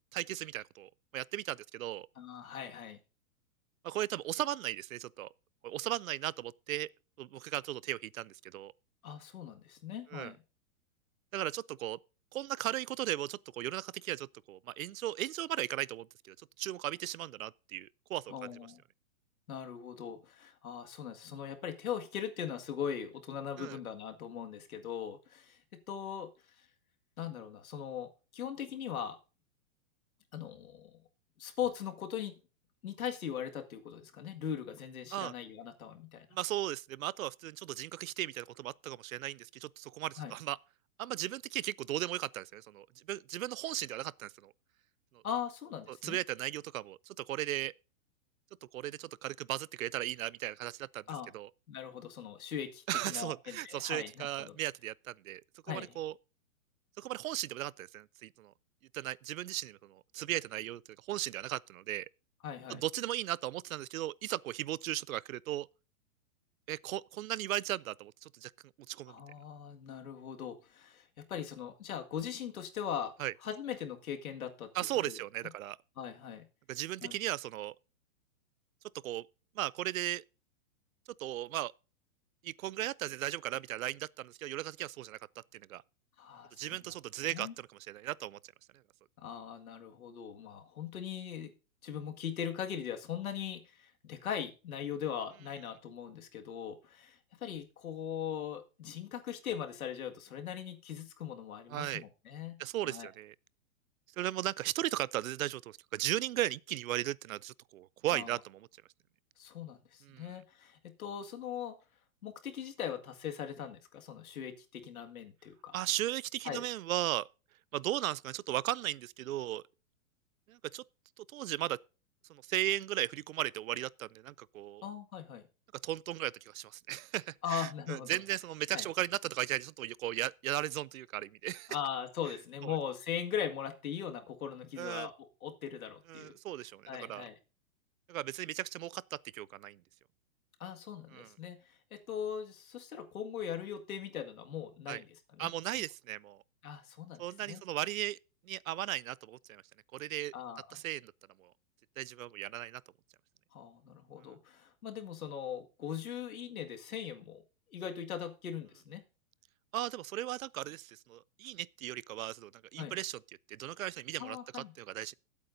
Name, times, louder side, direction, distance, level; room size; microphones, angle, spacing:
voice 1, 0.1-2.1 3.8-5.3 5.6-6.9 7.2-8.7 10.1-10.3 11.3-12.0 12.3-18.3 23.6-23.8 35.1-35.3 36.3-40.6 41.0-44.5 45.1-45.2 45.9-47.7 48.7-51.0 51.3-51.5 52.9-55.4 55.7-56.1 57.0-58.5 58.9-60.8 61.1-62.1 62.7-65.7 66.7-68.5 68.9-69.2 73.2-73.3 74.7-75.8 76.7-77.8 79.0-79.3 79.6-80.2 81.2-81.7 82.4-85.2 85.5-85.8 86.6-88.5 101.7-102.0 102.6-103.3 104.2-108.7 110.0-110.3 115.7-117.3 117.7-119.6 120.5-120.8 121.2-121.8 122.3-124.8 125.8-131.8 132.6-132.8 134.8-135.1 136.1-137.3 138.1-139.8 141.1-141.3 144.9-145.0 145.4-146.4 147.2-148.2 148.4-149.6 149.9-150.3 150.7-151.1 151.4-151.5 152.0-152.8 159.7-163.2 163.5-165.2, right 14 dB, 75° right, 0.5 m, -37 dB
voice 2, 2.2-3.0 9.0-10.4 18.3-18.8 19.5-26.3 27.2-29.2 30.3-31.0 31.4-32.4 32.8-36.3 40.2-40.3 45.2-46.2 51.1-51.3 51.7-54.6 55.7-56.0 62.4-62.8 69.1-73.1 73.4-74.7 75.1-75.2 76.0-76.5 77.0-77.2 86.2-86.9 87.3-87.5 89.2-91.5 91.8-102.6 102.8-103.1 108.1-108.3 109.4-111.7 112.2-115.8 116.4-116.6 124.8-125.4 127.4-128.2 128.7-128.8 131.7-136.4 136.9-137.3 140.6-145.1 145.4-145.5 146.6-147.6 150.3-150.6 153.5-157.4 157.7-159.0 162.8-163.0 164.2-164.7, left 8 dB, 90° left, 2.0 m, -40 dB
22.0 x 8.4 x 2.7 m
hypercardioid pair, 180°, 41 cm